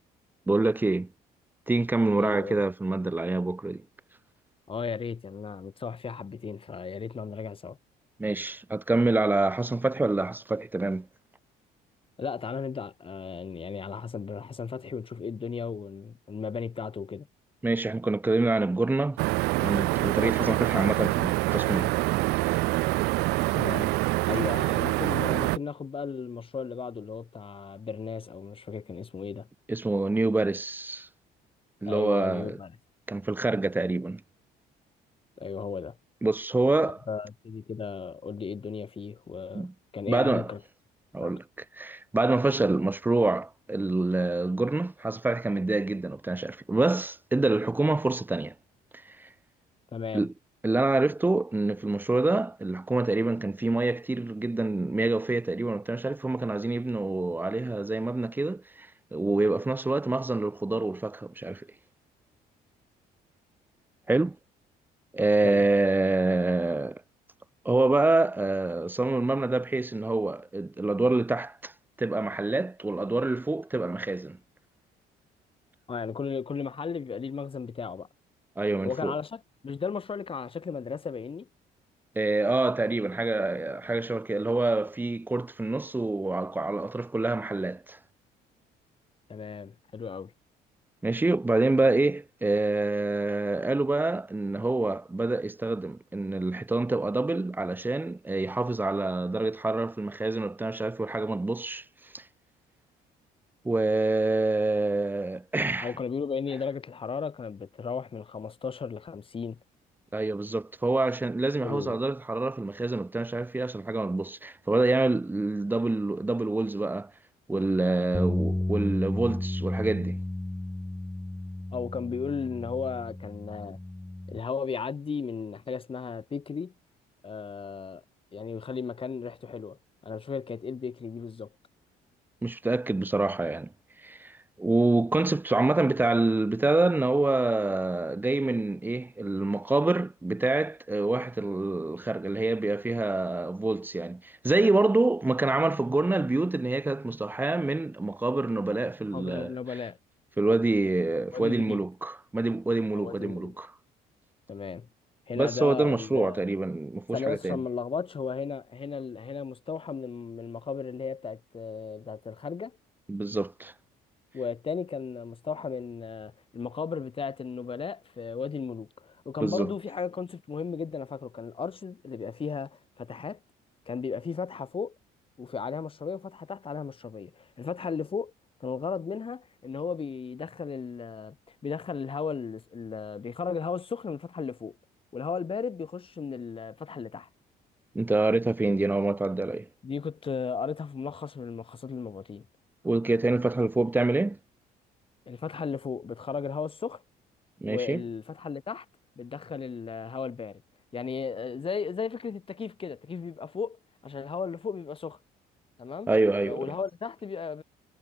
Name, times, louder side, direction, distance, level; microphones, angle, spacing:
voice 1, 0.5-1.1 1.7-3.8 8.2-11.1 17.6-19.2 19.6-21.9 22.3-22.6 29.7-31.1 31.8-32.6 33.1-34.2 36.2-37.0 39.5-39.7 40.1-40.5 41.1-41.4 41.7-48.5 49.1-49.3 50.1-50.3 50.6-61.7 64.1-64.4 65.1-67.0 67.6-71.7 72.0-74.4 78.6-79.1 82.2-88.0 91.0-101.8 102.1-102.2 103.6-105.9 110.1-117.1 117.5-120.2 132.4-133.7 134.0-149.5 150.4-153.7 155.3-157.6 163.1-163.7 169.4-169.7 187.9-189.7 192.8-194.4 197.6-198.0 206.1-206.7, right 2 dB, 10° right, 0.9 m, -26 dB
voice 2, 2.2-2.6 4.7-7.8 12.2-17.3 23.5-23.9 24.3-29.5 31.9-32.8 35.4-36.0 37.1-39.7 39.9-40.6 41.2-41.3 49.9-50.3 65.4-65.6 75.9-78.1 78.8-81.5 89.3-90.3 105.8-109.6 111.6-112.0 121.7-123.8 124.3-126.7 127.2-128.0 128.3-131.5 149.1-150.0 151.3-151.8 152.9-153.6 154.5-154.9 155.3-156.4 157.1-162.8 164.3-173.4 173.9-174.9 175.4-178.3 178.6-184.8 185.1-187.3 189.8-192.4 195.3-197.0 197.7-198.8 199.2-200.6 200.9-205.2 205.8-206.1 206.4-207.6, left 6 dB, 30° left, 4.6 m, -35 dB
sound 1, 19.2-25.6, right 22 dB, 85° right, 0.4 m, -25 dB
sound 2, 118.1-124.4, left 1 dB, 10° left, 5.4 m, -33 dB
cardioid pair, 110°, 17 cm